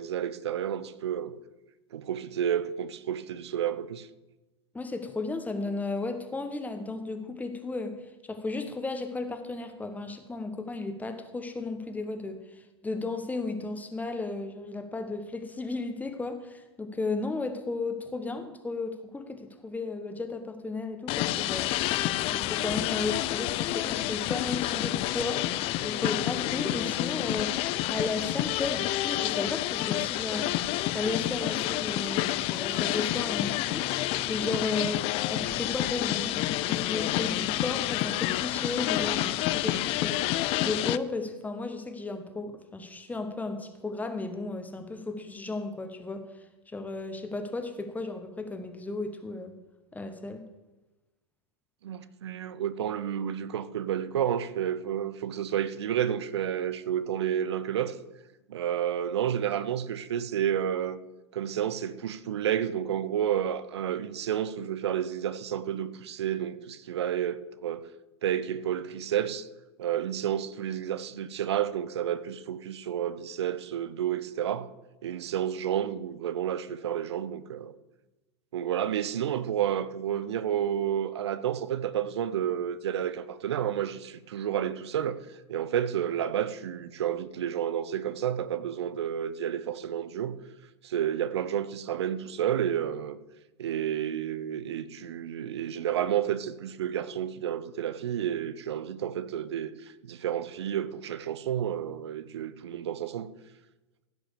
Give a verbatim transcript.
à l'extérieur un petit peu, heu, pour profiter, pour qu'on puisse profiter du soleil un peu plus. Ouais, c'est trop bien, ça me donne, heu, ouais, trop envie la danse de couple et tout, heu, genre faut juste trouver à chaque fois le partenaire, quoi. Enfin, je sais que moi, mon copain, il est pas trop chaud non plus des fois de de danser ou il danse mal, heu, genre il a pas de flexibilité, quoi. Donc heu, non, ouais, trop trop bien, trop trop cool que tu aies trouvé, heu, bah, déjà ta partenaire et tout parce que, bah, il faut quand même, heu, trouver je pense quelqu'un qui est quand même motivé pour toi et c'est gratuit et sinon, heu, à la salle, toi, du coup, je savais pas que c'était aussi de la tu allais aussi à la salle, heu, à la salle de sport à Nancy et genre, heu, bah, tu fais quoi toi du du du que du sport? Tu fais un peu de physio, de tu fais plus, heu, de haut? Parce que enfin moi je sais que j'ai un pro enfin je suis un peu un petit programme mais bon, heu, c'est un peu focus jambes quoi, tu vois? Genre, heu, je sais pas toi, tu fais quoi genre à peu près comme exo et tout, heu, à la salle? Alors, je fais autant le haut du corps que le bas du corps, hein. Je fais, faut, faut que ce soit équilibré, donc je fais, je fais autant les l'un que l'autre. Euh, non, généralement, ce que je fais, c'est euh, comme séance, c'est push-pull legs. Donc, en gros, euh, un- une séance où je vais faire les exercices un peu de poussée, donc tout ce qui va être euh, pec, épaule, triceps. Euh, une séance, tous les exercices de tirage, donc ça va être plus focus sur euh, biceps, euh, dos, et cetera. Et une séance jambes où vraiment là, je vais faire les jambes. Donc, euh, donc voilà, mais sinon, pour, euh, pour revenir au- à la danse, en fait, t'as pas besoin de, d'y aller avec un partenaire, hein. Moi, j'y suis toujours allé tout seul. Et en fait, euh, là-bas, tu, tu invites les gens à danser comme ça. T'as pas besoin de, d'y aller forcément en duo. C'est- Il y a plein de gens qui se ramènent tout seuls et, euh, et, et, tu, et généralement, en fait, c'est plus le garçon qui vient inviter la fille et tu invites, en fait, des différentes filles pour chaque chanson euh, et tu- tout le monde danse ensemble.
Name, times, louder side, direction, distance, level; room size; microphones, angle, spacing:
voice 1, 0.0-1.4 1.9-4.1 51.8-58.0 58.5-61.0 61.3-67.9 68.2-69.5 69.8-74.7 75.0-77.7 78.5-85.2 85.5-90.4 90.8-93.2 93.6-103.3, right 10 dB, 70° right, 0.8 m, -30 dB
voice 2, 4.7-7.9 8.3-21.7 22.3-25.5 25.8-30.5 30.9-35.0 35.3-40.3 40.6-46.2 46.7-49.5 49.9-50.4, left 3 dB, 10° left, 1.5 m, -34 dB
sound 1, 21.1-41.0, left 16 dB, 40° left, 0.5 m, -29 dB
16.0 x 6.0 x 6.8 m
figure-of-eight pair, 90°, 15 cm